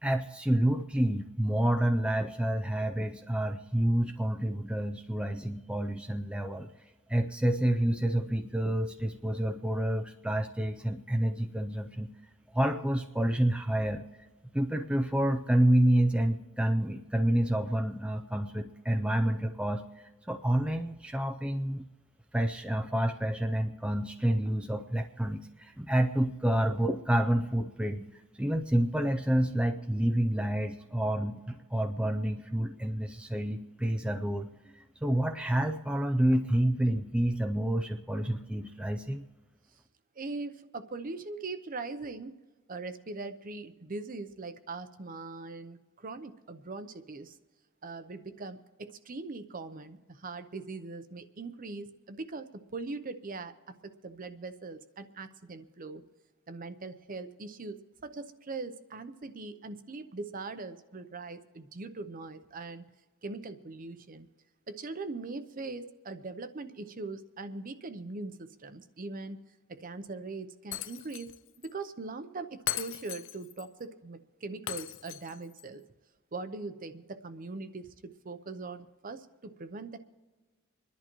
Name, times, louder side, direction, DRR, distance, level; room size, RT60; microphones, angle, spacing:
voice 1, 0.0-6.7 7.1-12.1 12.5-14.0 14.5-21.8 22.3-34.5 34.7-39.2, right 1 dB, 5° right, 6 dB, 0.4 m, -28 dB
voice 2, 40.2-42.4 42.7-47.4 47.8-56.0 56.5-62.9 63.2-64.3 64.7-69.4 69.7-71.3 71.6-75.8 76.3-80.0, right 3 dB, 40° right, 10 dB, 0.7 m, -41 dB
Shatter, 70.7-71.4 71.6-71.7 72.7-73.7 74.7-75.6, left 12 dB, 60° left, 0.5 m, -38 dB
26.5 x 11.0 x 3.0 m, 1.3 s
head